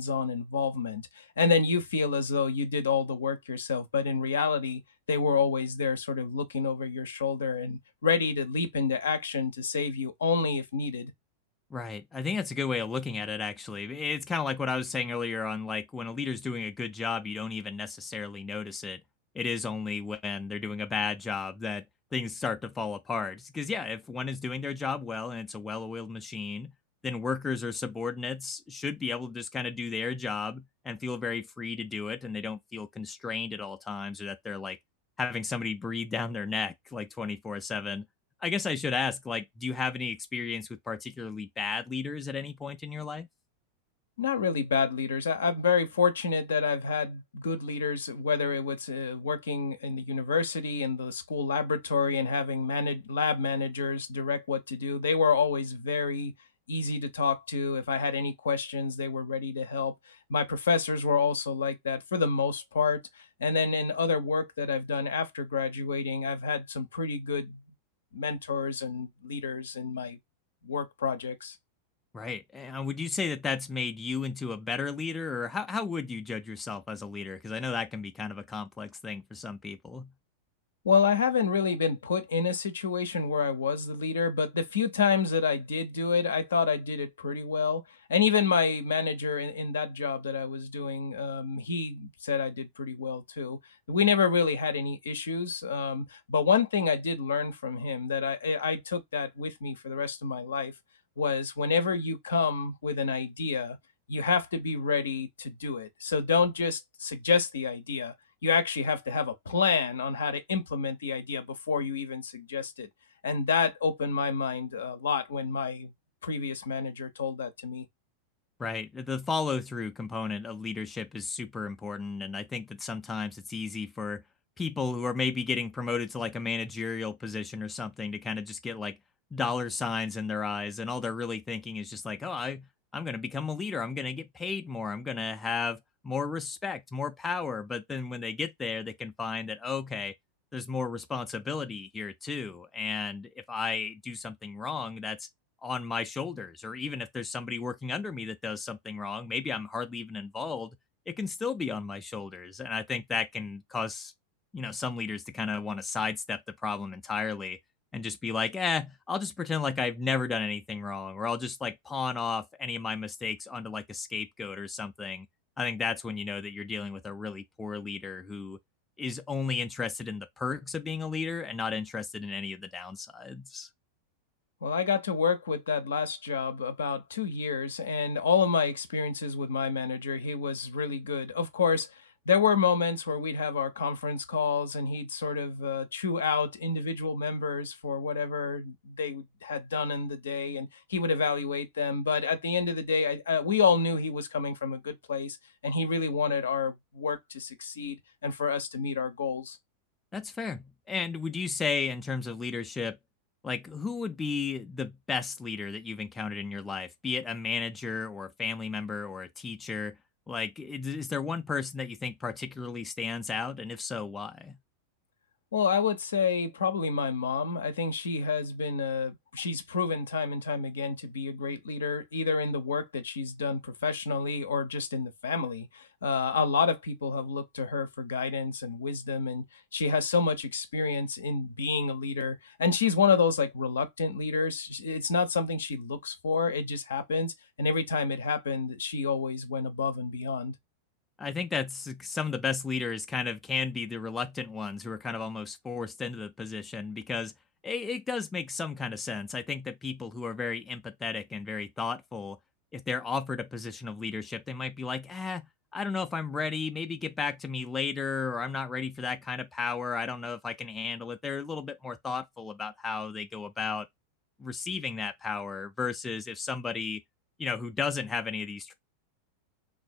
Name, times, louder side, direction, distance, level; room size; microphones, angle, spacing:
voice 1, 0.0-4.8 5.1-11.1 44.2-56.3 56.7-67.6 68.1-70.2 70.6-71.6 80.8-87.8 88.1-93.6 93.9-100.7 101.2-103.8 104.1-108.1 108.4-112.9 113.2-115.9 116.2-117.9 174.6-195.4 195.6-198.0 198.2-199.6 215.5-229.4 229.7-237.3 237.6-240.5, left 5 dB, 65° left, 0.6 m, -28 dB
voice 2, 11.7-19.0 19.3-21.8 22.1-26.7 27.0-34.8 35.2-38.1 38.4-43.3 72.1-80.1 118.6-124.2 124.6-129.0 129.3-140.1 140.5-145.3 145.6-150.8 151.1-154.1 154.5-157.6 157.9-165.3 165.6-168.6 169.0-173.7 200.1-203.0 203.4-210.0 210.3-214.6 241.2-247.3 247.6-252.4 252.7-255.5 255.7-263.9 264.4-267.0 267.4-268.7, left 5 dB, 15° left, 0.3 m, -33 dB
3.2 x 2.5 x 2.2 m
figure-of-eight pair, 90°, 0 cm